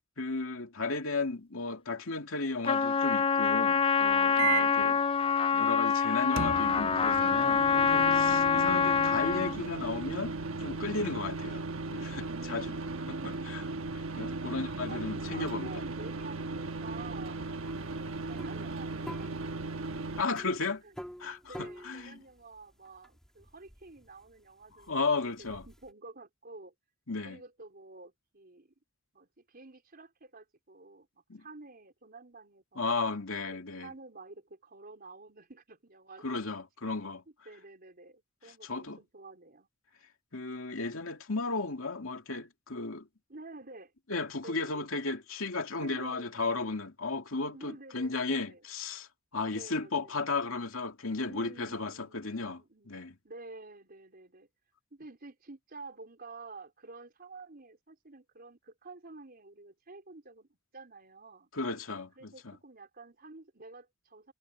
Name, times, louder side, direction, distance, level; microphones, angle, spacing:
voice 1, 0.2-5.0 5.5-12.7 13.2-13.6 14.2-15.8 20.2-20.8 21.2-22.2 24.9-25.7 27.1-27.4 31.3-31.4 32.8-33.9 36.2-37.2 38.6-39.0 40.3-43.1 44.1-52.6 52.9-53.2 61.5-62.5, left 3 dB, 75° left, 2.7 m, -34 dB
Trumpet, 2.6-9.6, left 6 dB, 25° left, 0.4 m, -26 dB
voice 2, 4.3-5.2 12.3-13.6 14.1-14.6 14.9-17.4 17.9-19.6 20.8-20.9 21.4-26.7 27.2-28.7 29.1-32.9 33.5-36.3 37.4-39.7 43.3-43.9 44.4-45.0 45.7-46.3 47.5-48.7 49.3-50.3 51.2-52.9 53.2-54.5 54.9-61.5 62.2-64.3, right 3 dB, 50° right, 4.2 m, -50 dB
sound 1, 4.4-4.8 6.4-20.2, right 4 dB, 75° right, 1.2 m, -36 dB
piano strings, 17.6-25.9, equal, 5° left, 2.6 m, -49 dB
head